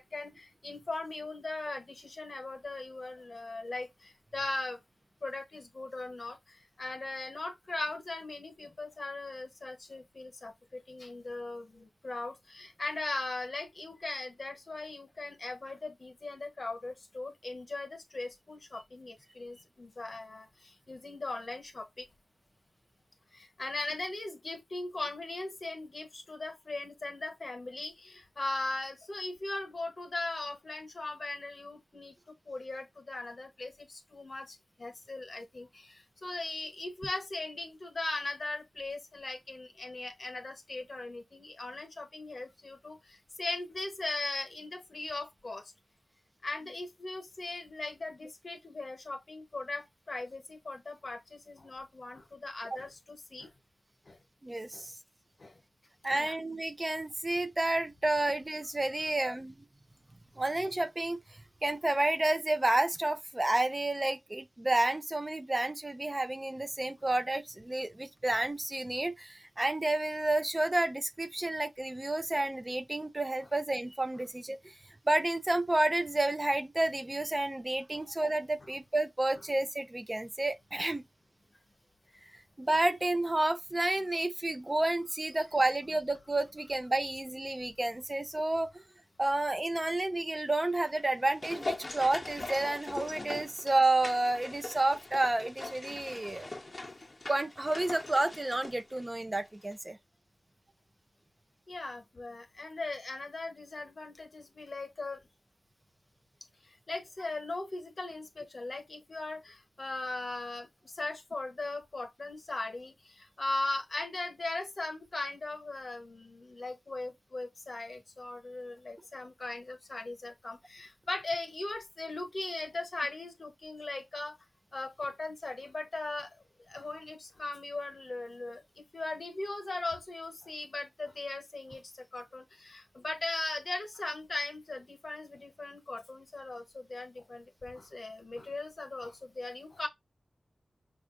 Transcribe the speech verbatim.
can inform you the decision about the your uh, like the product is good or not. And uh, not crowds and many people are uh, such uh, feel suffocating in the crowds. And uh, like you can, that's why you can avoid the busy and the crowded store, enjoy the stressful shopping experience by using the online shopping. And another is gifting convenience, send gifts to the friends and the family. Uh, so if you are go to the offline shop and you need to courier to the another place, it's too much hassle, I think. So i- if we are sending to the another place like in any another state or anything, online shopping helps you to send this uh, in the free of cost. And if you say like the discreet uh, shopping product privacy for the purchase is not want to the others to see. Yes. Yeah. And we can see that uh, it is very um, online shopping can provide us a vast of array, like it brands, so many brands will be having in the same products li- which brands you need, and they will uh, show the description like reviews and rating to help us inform decision. But in some products they will hide the reviews and ratings so that the people purchase it, we can say. But in offline, if we go and see the quality of the clothes, we can buy easily, we can say. So, uh, in online, we will- don't have that advantage which cloth is there and how it is, uh, it is soft, uh, it is very, quant- how is a cloth will not get to know in that, we can say. Yeah, uh, and uh, another disadvantage is be like uh, like say, no physical inspection. Like if you are uh, search for the cotton sari, uh, and uh, there are some kind of um, like web websites or uh, like some kinds of saris have come, but uh, you are s- looking at the sari is looking like a, a cotton sari, but uh, when it's come you are l- l- if your reviews are also you see, but they are saying it's a cotton. But uh, there are sometimes uh, difference with different cottons are also there, different different uh, materials are also there. You can't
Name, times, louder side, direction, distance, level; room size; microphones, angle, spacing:
voice 1, 0.0-4.8 5.2-22.1 23.3-45.7 46.4-53.5 54.0-54.2 54.7-54.9 55.4-55.6 56.1-56.3 59.2-59.4 71.4-71.5 77.9-78.0 78.6-78.7 82.1-82.4 87.7-87.8 101.7-105.2 106.6-124.4 124.7-126.4 126.7-139.9, left 2 dB, 50° left, 1.1 m, -39 dB
voice 2, 54.4-54.9 56.0-59.6 60.4-61.2 61.6-74.6 75.1-81.0 82.6-88.8 89.2-96.5 97.3-100.0, right 2 dB, 25° right, 0.5 m, -30 dB
sound 1, 90.8-99.5 99.7-99.8, left 2 dB, 35° left, 0.9 m, -42 dB
6.2 x 2.4 x 2.5 m
wide cardioid pair, 75°, 0 cm